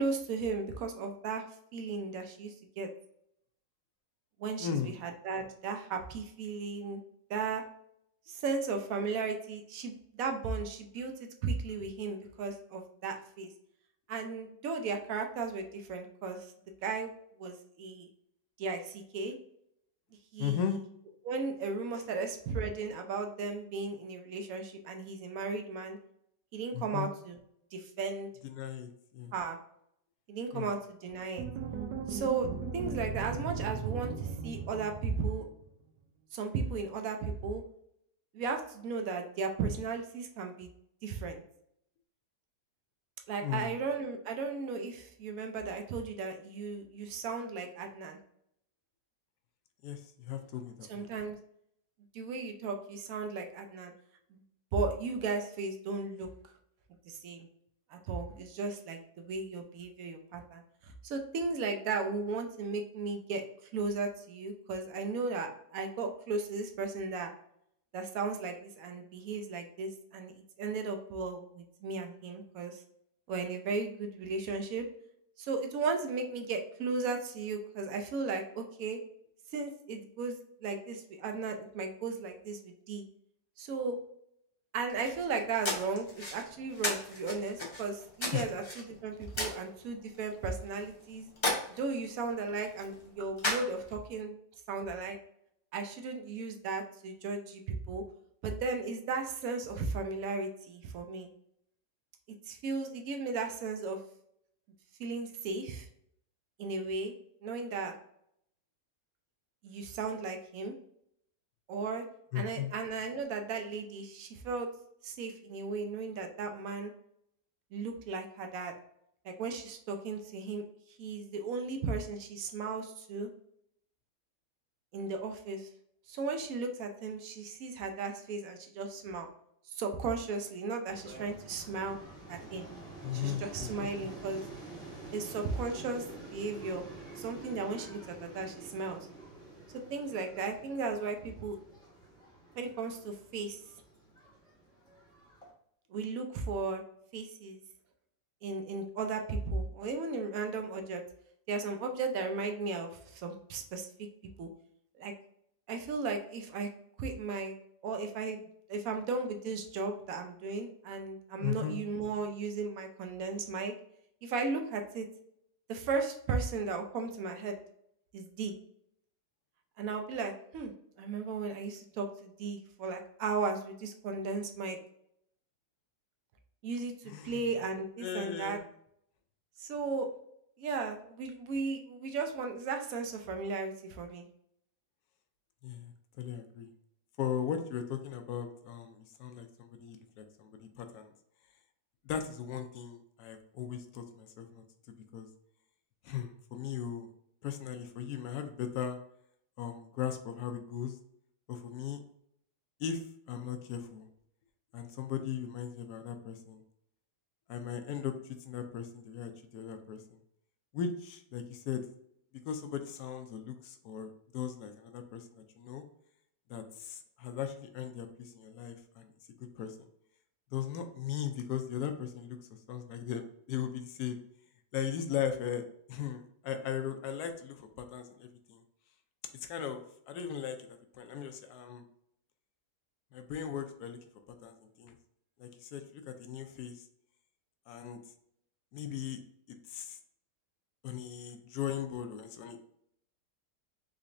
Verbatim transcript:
close to him because of that feeling that she used to get when she's with Mm. her dad, that happy feeling, that sense of familiarity. She that bond, she built it quickly with him because of that phase. And though their characters were different, because the guy was a D I C K, he Mm-hmm. when a rumor started spreading about them being in a relationship and he's a married man, he didn't come out Mm-hmm. to defend Deny it. Yeah. her. He didn't come out Mm. to deny it. So things like that, as much as we want to see other people, some people in other people, we have to know that their personalities can be different. Like I Mm. don't I don't know if you remember that I told you that you you sound like Adnan. Yes, you have told me that before. Sometimes the way you talk, you sound like Adnan, but you guys' face don't look the same at all. It's just like the way your behavior, your pattern. So things like that will want to make me get closer to you because I know that I got close to this person that that sounds like this and behaves like this, and it ended up well with me and him because we're in a very good relationship. So it wants to make me get closer to you because I feel like okay, since it goes like this with Adnan, it might goes like this with D. So and I feel like that's wrong. It's actually wrong to be honest, because you guys are two different people and two different personalities. Though you sound alike and your mode of talking sound alike, I shouldn't use that to judge you people. But then it's that sense of familiarity for me. It feels it gives me that sense of feeling safe in a way, knowing that you sound like him or and I Mm-hmm. and I know that that lady she felt safe in a way knowing that that man looked like her dad. Like when she's talking to him, he's the only person she smiles to in the office. So when she looks at him, she sees her dad's face and she just smiles subconsciously. Not that she's trying to smile at him, she's Mm-hmm. just smiling because it's subconscious behavior. Something that when she looks at her dad, she smiles. So things like that. I think that's why people, when it comes to face, we look for faces in in other people or even in random objects. There are some objects that remind me of some specific people. Like I feel like if I quit my or if I if I'm done with this job that I'm doing and I'm not Mm-hmm. you more using my condensed mic, if I look at it, the first person that will come to my head is D. And I'll be like, hmm, I remember when I used to talk to D for like hours with this condensed mic, use it to play and this and that. Uh, So yeah, we we we just want that sense of familiarity for me. yeah, totally agree. For what you were talking about, um, you sound like somebody, you look like somebody, patterns. That is one thing I've always taught myself not to do because for me, oh, personally, for you, you might have a better um, grasp of how it goes. But for me, if I'm not careful and somebody reminds me about that person, I might end up treating that person the way I treat the other person. Which, like you said, because somebody sounds or looks or does like another person that you know that has actually earned their place in your life and is a good person, does not mean because the other person looks or sounds like them, they will be the same. Like this life, eh, I, I I like to look for patterns in everything. It's kind of I don't even like it at the point. Let me just say, um, my brain works by looking for patterns in things. Like you said, if you look at a new face and maybe it's on a drawing board or it's on a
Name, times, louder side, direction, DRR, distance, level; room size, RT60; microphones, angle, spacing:
voice 1, 0.0-1.4 1.7-2.9 4.4-7.0 7.3-7.6 8.3-13.5 14.1-16.5 16.8-17.1 17.4-18.1 18.6-19.3 20.3-20.6 21.2-26.0 26.5-27.4 27.7-28.3 29.3-29.6 30.3-31.5 32.1-32.5 32.7-34.1 34.4-35.5 36.3-37.6 38.3-40.7 41.0-41.4 43.3-48.2 50.9-51.4 52.1-53.9 54.3-54.4 54.7-56.3 57.1-57.5 57.9-60.6 61.0-63.4 63.7-67.3 67.9-70.3 70.6-72.8 73.3-74.9 75.4-79.0 79.5-83.0 83.6-84.0 84.7-91.3 91.7-94.4 94.7-95.2 95.7-98.0 98.4-101.3 102.5-104.0 105.0-105.9 106.6-107.1 107.4-107.9 109.6-110.7 111.7-112.0 112.3-114.7 115.0-116.9 117.7-118.7 119.2-120.6 121.0-123.3 124.9-125.7 126.1-129.3 129.7-132.0 132.3-132.7 133.1-134.4 135.1-136.8 137.1-139.0 139.9-141.6 142.6-143.6 145.9-146.8 147.1-147.6 148.4-151.0 151.5-153.9 154.4-154.5 155.0-155.1 155.7-156.7 157.0-157.5 157.8-158.4 158.7-163.7 164.2-165.1 165.7-167.6 168.1-168.5 169.8-170.7 171.0-174.8 176.6-178.6 179.6-180.1 180.6-184.3, right 4 dB, 65° right, 5 dB, 0.9 m, -35 dB
voice 2, 4.6-4.9 20.4-20.8 22.0-22.1 26.7-27.1 28.4-29.3 30.5-30.7 43.4-43.7 49.8-51.1 88.3-88.5 112.3-112.7 133.0-133.9 161.4-161.8 177.1-177.4 178.0-178.6 185.6-186.7 187.2-191.1 192.0-194.6 195.1-195.3 196.0-197.1 197.4-199.0 199.6-201.0 201.5-202.0 202.8-204.1 204.7-206.6 207.5-210.2 210.7-211.8 212.5-215.8 216.5-219.1 219.6-219.8 220.5-222.4 222.7-224.2 224.7-228.6 229.3-230.6 230.9-231.8 233.1-234.0 234.4-234.9 235.4-236.8 237.7-238.0 238.7-239.2 239.5-240.0 240.8-242.7, left 9 dB, 70° left, 7 dB, 1.0 m, -37 dB
sound 1, 31.4-35.6, right 6 dB, 85° right, 1.2 m, -37 dB
sound 2, 84.9-94.2, left 1 dB, 50° left, 0.3 m, -38 dB
sound 3, 130.9-145.5, right 2 dB, 5° left, 0.6 m, -48 dB
3.9 x 3.2 x 2.5 m, 0.70 s
omnidirectional pair, 1.9 m